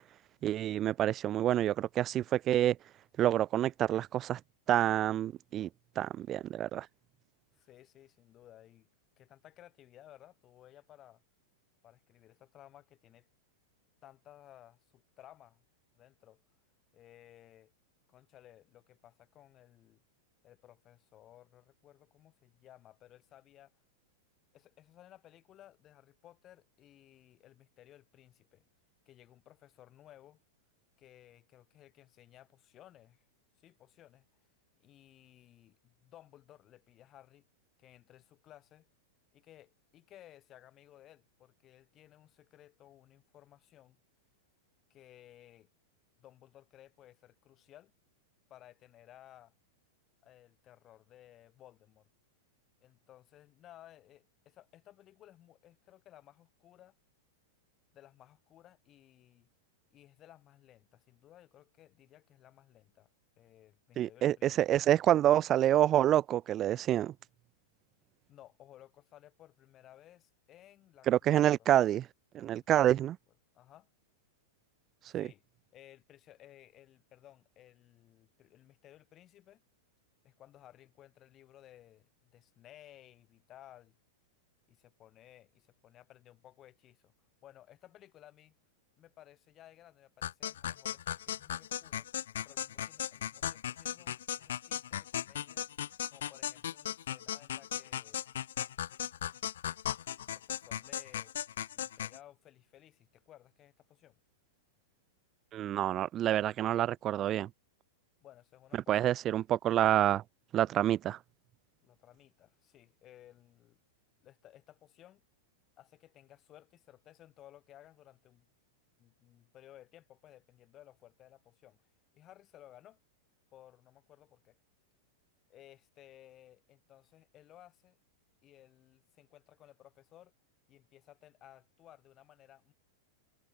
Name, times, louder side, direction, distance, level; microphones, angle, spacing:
voice 1, 0.4-2.8 3.2-4.4 4.7-5.7 6.0-6.9 64.0-67.1 71.1-72.1 72.3-73.2 75.1-75.3 105.5-107.5 108.9-110.2 110.5-111.2, right 12 dB, 25° right, 0.3 m, -27 dB
voice 2, 7.5-8.9 9.2-11.2 11.8-13.3 14.0-15.6 15.9-16.4 16.9-17.7 18.1-20.0 20.4-23.7 24.5-28.6 29.1-30.4 31.0-33.2 33.6-34.2 34.8-37.5 37.8-38.9 39.3-44.0 44.9-45.7 46.2-47.9 48.5-49.5 50.2-52.1 52.8-57.0 57.9-59.5 59.9-63.1 63.4-64.6 68.3-71.7 72.4-73.1 73.5-73.9 75.1-75.4 75.7-79.6 80.2-84.0 84.7-87.1 87.4-88.5 89.0-95.7 96.1-98.2 100.2-101.4 101.7-104.2 108.2-109.2 111.8-113.8 114.2-115.2 115.8-118.5 119.0-121.8 122.1-123.0 123.5-124.6 125.5-128.0 128.4-130.3 130.7-132.7, left 12 dB, 25° left, 7.7 m, -58 dB
sound 1, 90.2-102.2, left 10 dB, 85° left, 0.8 m, -37 dB
supercardioid pair, 150°, 0 cm